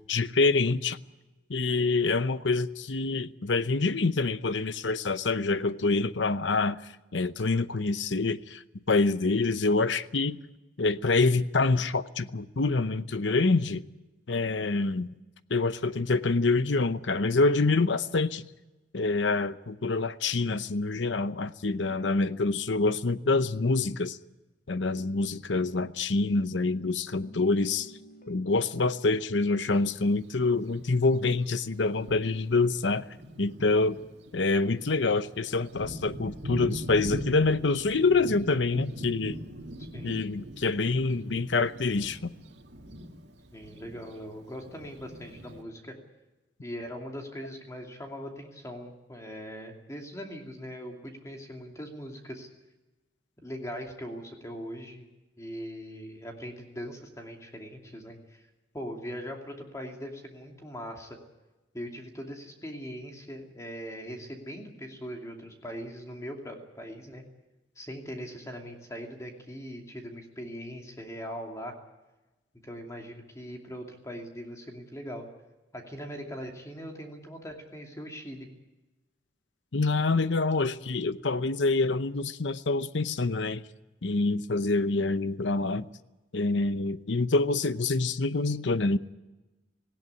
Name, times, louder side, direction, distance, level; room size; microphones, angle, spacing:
voice 1, 0.1-1.0 1.5-6.8 7.1-8.6 8.9-10.4 10.8-13.8 14.3-15.1 15.5-18.4 18.9-24.2 24.7-27.9 28.3-33.0 33.4-34.0 34.3-39.4 40.0-42.3 79.7-83.6 84.0-85.9 86.3-89.0, left 3 dB, 80° left, 0.8 m, -26 dB
sound 1, 26.8-30.4 30.9-31.0 31.5-31.6 32.4-32.8, equal, 50° left, 3.3 m, -54 dB
Thunder, 29.6-29.8 30.7-30.8 31.4-31.5 31.9-45.6, equal, 70° right, 2.2 m, -42 dB
voice 2, 39.9-40.3 43.5-46.0 46.6-52.5 53.4-55.0 55.4-58.4 58.7-61.2 61.7-67.2 67.8-71.7 72.6-75.3 75.7-78.5, equal, 15° left, 2.6 m, -40 dB
18.5 x 16.5 x 9.7 m
head